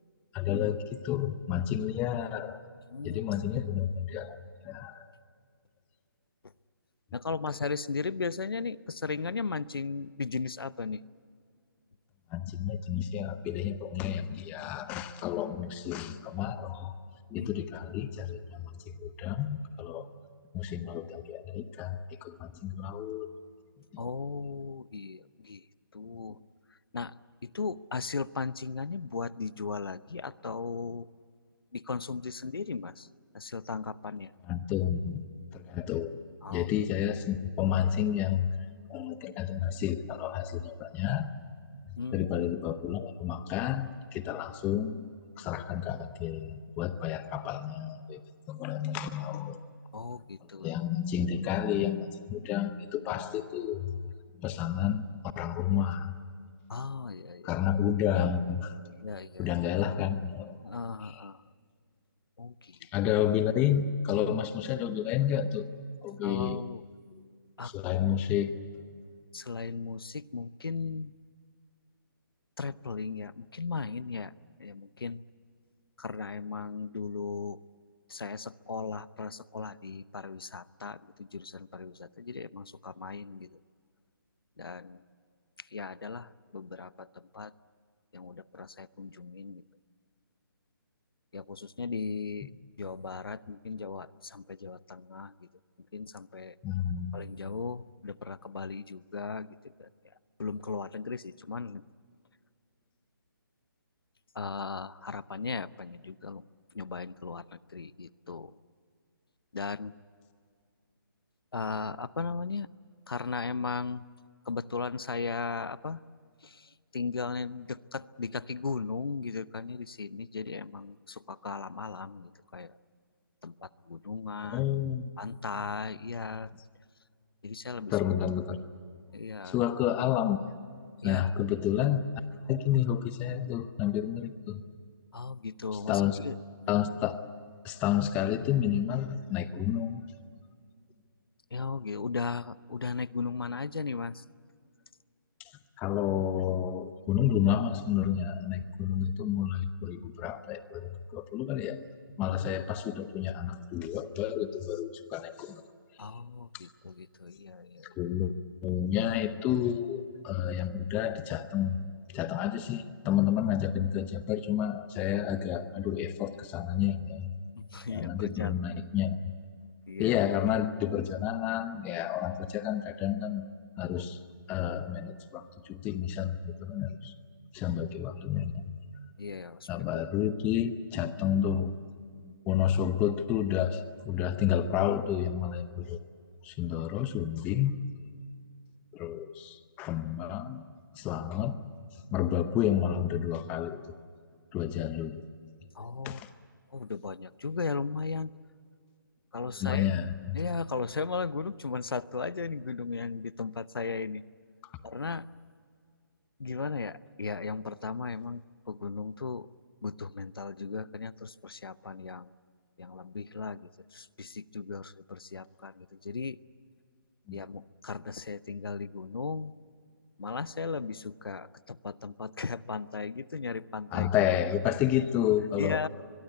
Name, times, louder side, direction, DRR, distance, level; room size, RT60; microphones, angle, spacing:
voice 1, 0.3-2.6 3.0-4.4 4.6-5.1 12.3-16.9 17.3-18.7 19.0-20.1 20.5-23.3 34.5-35.2 35.5-36.2 36.5-38.6 38.9-41.3 42.1-45.0 45.4-48.2 48.5-49.6 50.6-54.0 54.4-55.0 55.4-56.1 57.4-58.8 59.4-60.6 62.9-65.6 66.0-66.6 67.6-68.5 96.6-97.2 124.4-125.1 127.9-128.6 129.4-130.4 131.0-134.6 135.9-136.2 136.7-137.3 137.6-140.0 145.8-151.8 152.2-155.6 156.0-156.1 156.5-156.6 157.8-158.3 158.6-161.8 162.1-167.3 167.9-169.2 170.0-173.5 173.8-174.2 174.5-177.1 177.5-178.6 179.7-181.7 182.2-186.0 186.4-187.8 188.9-190.6 190.9-191.8 192.1-193.8 194.5-195.2 196.0-196.3 199.6-200.4 217.3-217.4 223.9-225.9, left 10 dB, 10° left, 13 dB, 0.7 m, -30 dB
voice 2, 2.9-3.2 7.1-11.0 17.4-17.5 24.0-25.7 25.9-26.4 26.9-27.1 27.4-31.1 31.7-33.1 33.3-34.3 36.4-36.7 42.0-42.3 49.9-50.7 56.7-57.6 59.0-59.5 60.6-61.4 62.4-62.8 66.2-66.8 67.6-67.7 69.3-71.1 72.6-74.3 74.6-75.2 76.0-77.6 78.1-83.6 84.6-85.0 85.6-87.5 88.1-89.6 91.3-92.5 92.8-95.3 95.9-96.6 97.1-99.9 100.4-101.8 104.3-106.4 106.7-108.6 109.5-110.0 111.5-112.7 113.1-114.0 114.4-116.0 116.4-122.8 123.4-124.7 125.2-126.5 127.4-127.9 129.1-129.6 131.0-131.5 135.1-136.4 141.5-144.2 156.0-157.9 167.6-168.5 169.9-170.2 179.2-180.1 182.5-182.6 195.7-196.2 196.7-198.3 199.3-199.9 200.3-204.2 204.8-205.3 206.4-209.5 209.8-212.3 212.8-216.4 217.3-219.5 220.2-224.1 225.6-225.9, left 4 dB, 85° left, 18 dB, 0.8 m, -36 dB
24.0 x 22.0 x 9.4 m, 2.2 s
hypercardioid pair, 160°, 12 cm